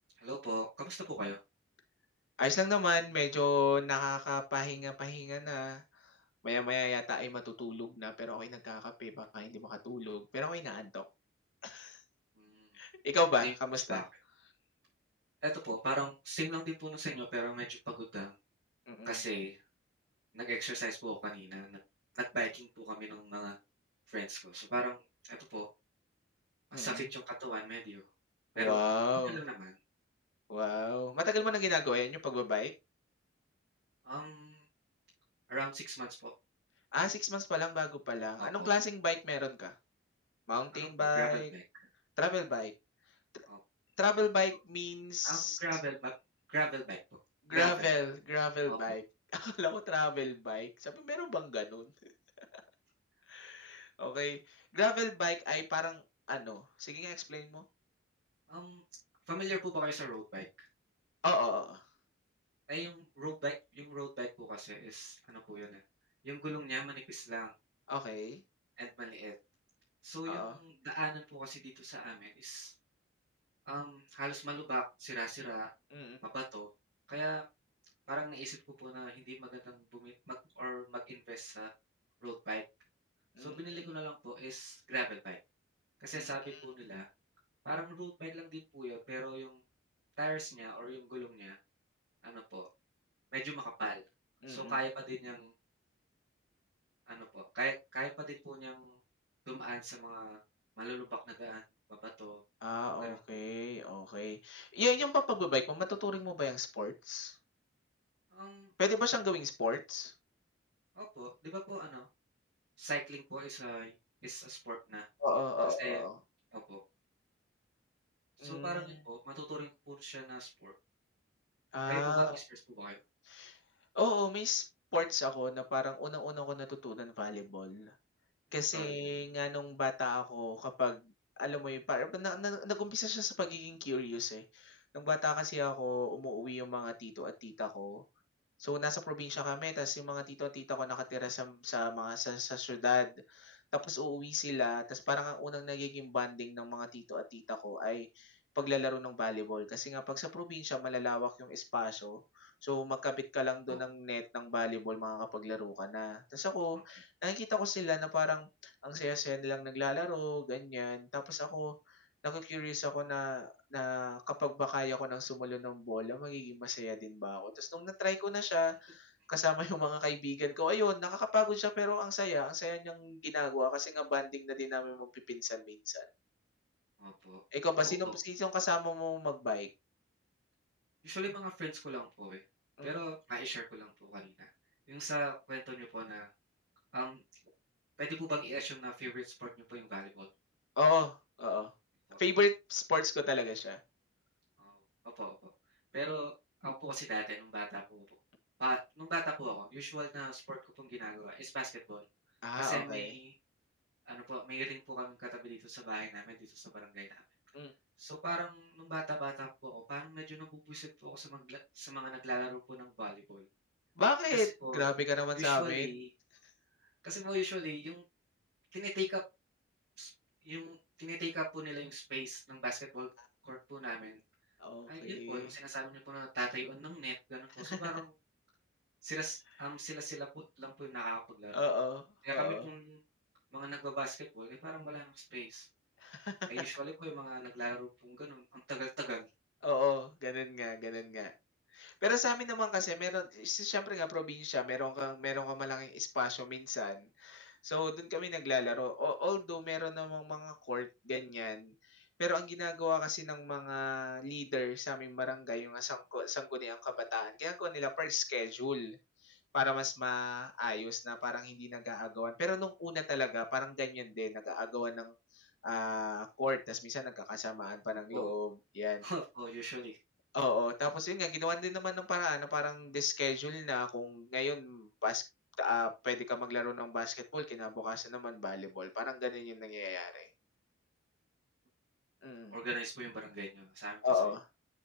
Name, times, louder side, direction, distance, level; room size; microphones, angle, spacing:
voice 1, 0.2-1.4 12.4-12.7 13.4-13.5 13.9-14.1 15.4-18.3 19.1-19.6 20.3-21.8 22.1-23.6 24.1-25.0 25.3-25.7 26.7-28.1 28.5-28.8 29.2-29.7 34.0-34.6 35.5-36.3 38.4-38.7 40.7-40.9 41.1-41.6 43.5-43.6 45.2-46.1 46.5-47.0 47.5-47.9 48.7-48.8 58.5-58.8 59.3-60.7 62.7-65.8 66.2-67.5 68.8-69.3 70.0-72.7 73.7-75.7 76.3-76.7 77.1-77.4 78.1-81.7 82.2-82.6 83.4-85.4 86.0-87.1 87.6-89.6 90.2-91.6 92.2-92.7 93.3-94.0 94.5-95.5 97.1-99.0 99.5-100.4 100.8-101.6 102.0-102.4 103.0-103.2 108.3-108.7 110.9-112.1 112.8-113.9 114.2-115.1 115.6-116.0 116.5-116.8 118.4-120.7 121.9-123.0 128.7-129.2 153.7-153.8 177.0-177.4 177.8-178.1 181.0-182.4 182.8-184.5 184.9-186.3 186.9-187.2 188.0-190.3 192.1-192.2 194.6-194.8 195.2-195.3 195.9-196.3 196.6-198.0 198.6-202.0 202.5-203.3 204.1-207.2 208.0-213.5 214.3-214.8 215.3-216.1 217.0-218.0 218.7-219.2 220.0-220.1 220.4-223.1 223.4-224.2 224.9-228.1 229.0-231.6 232.2-233.0 233.5-235.7 236.5-239.3 262.0-262.2 267.9-268.3 269.0-270.0 282.5-284.0, right 1 dB, 65° right, 5.5 m, -40 dB
voice 2, 2.4-5.8 6.4-11.0 11.6-12.0 12.8-14.0 18.9-19.1 26.7-27.0 28.6-29.4 30.5-32.7 36.9-39.7 40.5-41.5 42.2-42.7 44.0-45.6 47.4-49.0 49.3-52.1 52.5-52.6 53.3-56.0 56.3-57.6 61.2-61.8 67.9-68.4 70.3-70.6 75.9-76.2 83.4-83.8 86.2-86.3 94.4-94.7 102.6-107.3 108.8-110.1 115.2-116.1 118.4-118.8 121.7-122.4 123.3-123.6 123.9-124.6 124.9-127.9 128.5-131.1 131.4-138.0 138.6-161.7 162.2-176.1 177.5-179.7 182.8-182.9 190.8-191.7 192.2-193.8 202.4-203.1 207.5-207.7 214.0-214.5 214.7-215.9 224.6-225.5 227.6-227.8 231.5-232.0 232.3-232.6 236.0-236.4 239.6-241.3 241.7-251.7 252.2-259.0 259.2-265.1 265.6-269.0 270.3-275.2 275.6-280.3 282.2-282.6 284.0-284.4, left 4 dB, 90° left, 1.4 m, -35 dB
8.6 x 7.7 x 2.7 m
head